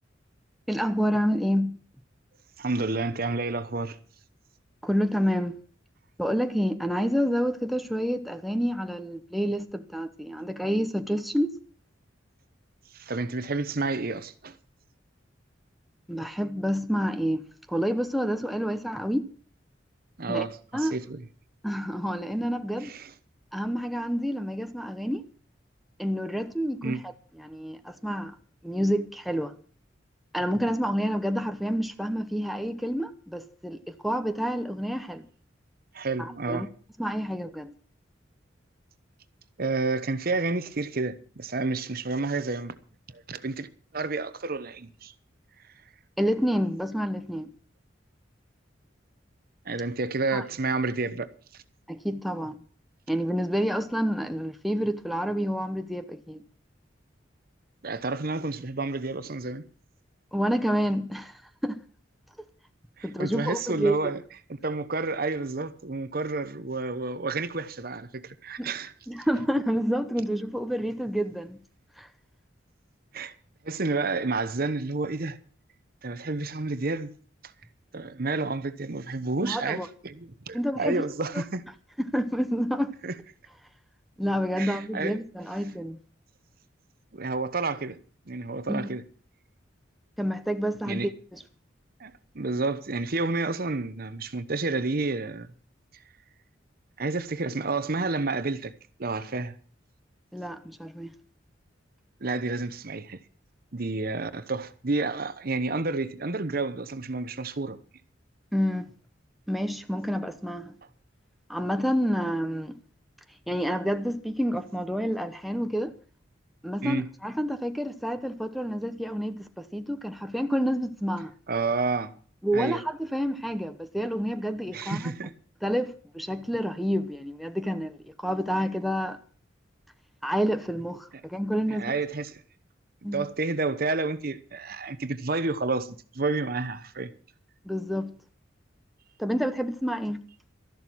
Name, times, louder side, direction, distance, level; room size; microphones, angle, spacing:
voice 1, 0.7-1.8 4.8-5.5 6.2-11.5 16.1-19.3 20.3-20.5 20.7-21.0 21.6-22.9 23.5-25.3 26.0-28.4 28.6-29.5 30.3-35.2 36.2-36.7 37.0-37.7 46.2-47.5 50.3-50.4 51.9-52.6 53.1-56.4 60.3-61.3 61.6-61.8 63.0-64.1 68.6-68.7 69.1-71.6 72.0-72.1 79.4-79.9 80.5-81.0 81.3-81.4 82.0-82.9 84.2-86.0 88.7-88.9 90.2-91.4 100.3-101.1 108.5-108.9 109.5-110.7 111.5-112.8 113.5-115.9 116.6-121.3 122.4-125.1 125.6-129.2 130.2-131.9 133.0-133.2 137.6-138.1 139.2-140.3, equal, ahead, 0.8 m, -28 dB
voice 2, 2.6-4.0 12.9-14.6 20.2-21.2 22.8-23.1 26.8-27.0 35.9-36.7 39.6-42.8 43.1-43.7 43.9-45.1 49.6-51.3 57.8-59.6 63.0-64.2 64.6-68.9 73.1-73.3 73.6-75.4 76.0-77.1 77.9-81.6 83.0-83.2 84.5-85.2 87.1-88.0 88.3-89.0 90.9-91.1 92.0-95.5 97.0-98.7 99.0-99.5 102.2-103.2 103.7-107.8 116.8-117.1 121.5-122.1 122.5-122.8 124.7-125.3 131.7-132.4 133.1-137.1, right 3 dB, 50° right, 0.9 m, -30 dB
13.5 x 11.5 x 6.2 m
head